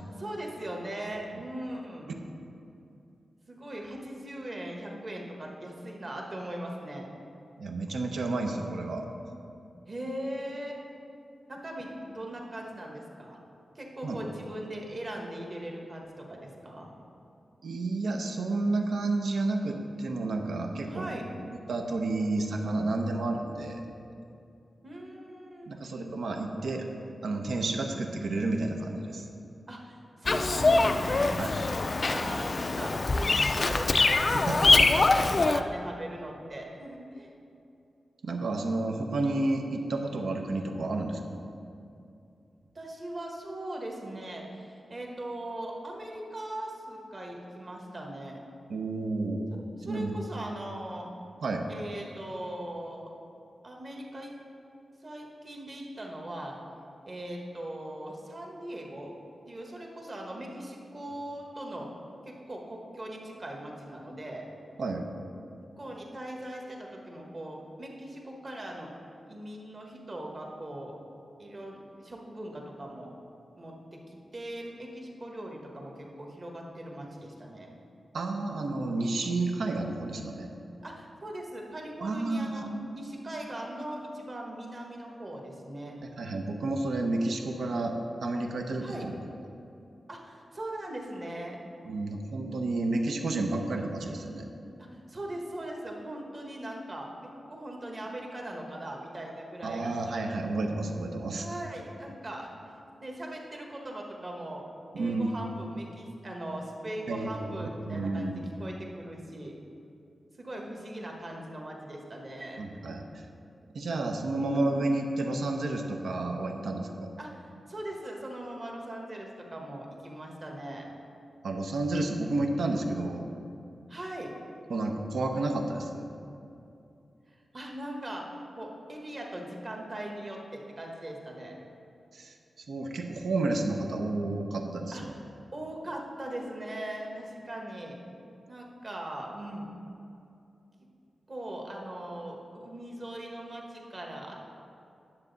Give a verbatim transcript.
そうですよね。うん。すごいはちじゅうえん、ひゃくえんとかって安いなって思いますね。いや、めちゃめちゃうまいんですよ、これが。へえ。中身どんな感じなんですか？結構こう自分で選んで入れれる感じとかですか？いや、そんな感じじゃなくっても、なんか結構、はい。豚、鶏、魚、なんでもあるんで、うーなんかそれとまあ行って、あの、店主が作ってくれるみたいな感じです。あ、そうなんですね。食べるのって。なんか、その、他に行ったことがある国とかあるんですか？私はそうですね。えっと、アメリカ数回行きましたね。おー、そ、ちなみに。それこそあの、はい。えっと、アメリカい最近で行ったのは、えっと、サンディエゴっていう、それこそあのメキシコとの結構国境に近い街なので、はい。向こうに滞在してた時もこうメキシコからの移民の人がこういろ食文化とかも持ってきてメキシコ料理とかも結構広がってる街でしたね。ああ、あの、西海岸の方ですかね。あ、そうです。カリフォルニアのあ西海岸の一番南の方ですあ、はいね。はいはい。僕もそれメキシコからアメリカ行った時行きました。はい。あ、そうなんですね。うん、本当にメキシコ人ばっかりの街ですよね。あ、そうです、そうです。本当になんか、え、ここ本当にアメリカなのかなみたいなぐらい。ああ、はいはい。覚えてます、覚えてます。はい、なんか、で、喋ってる言葉とかも、う英語半分、メん。キあの、スペイン語半分みたいな感じで聞こえてくるし、すごい不思議な感じの街でしたね。はいはい。えじゃあ、そのまま上に行ってロサンゼルスとかは行ったんですか？あ、そうです。そのままロサンゼルスとかも行きましたね。あ、ロサンゼルス僕も行ったんですけど、もはい。うなんか怖くなかったです。あ、なんか、こう、エリアと時間帯によってって感じでしたね。そう、結構ホームレスの方多かったですよ。あ、多かったですね。確かに。なんか、うん。結構、あの、海沿いの町から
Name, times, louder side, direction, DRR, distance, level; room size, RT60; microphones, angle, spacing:
voice 1, 0.2-2.1 3.5-7.1 9.9-10.8 11.5-13.4 13.7-16.9 20.9-21.3 24.8-26.0 29.7-31.4 31.9-37.3 42.7-48.4 49.8-51.1 51.7-53.1 53.6-54.3 55.0-56.6 57.1-59.1 59.5-61.9 62.2-64.5 65.8-68.9 69.3-70.9 71.4-73.1 73.6-73.7 74.1-77.7 80.8-86.0 88.8-89.1 90.1-91.6 94.8-97.1 97.4-99.9 101.3-102.5 103.0-104.7 105.0-108.3 108.6-109.5 110.4-112.6 117.2-120.9 123.9-124.3 127.5-128.3 128.6-131.6 134.9-135.2 135.5-138.0 138.5-139.7 141.3-144.3, right 1 dB, 35° right, 0 dB, 1.2 m, -40 dB
voice 2, 7.6-9.1 14.0-14.2 17.6-21.2 21.4-23.8 25.7-26.8 27.2-29.3 31.4-31.6 34.3-34.9 38.2-41.2 48.7-49.5 49.8-50.2 51.4-51.7 64.8-65.1 78.1-80.5 82.0-82.8 86.0-89.1 91.8-94.5 99.6-101.5 104.9-105.3 107.1-108.5 112.6-113.0 113.7-117.1 121.4-123.2 124.7-126.1 132.1-132.3 132.7-135.1, right 2 dB, 85° right, 3 dB, 0.8 m, -31 dB
Bird vocalization bird call bird song, 30.3-35.6, left 3 dB, 40° left, 0.3 m, -24 dB
9.9 x 7.2 x 4.0 m, 2.6 s
wide cardioid pair, 140°, 0 cm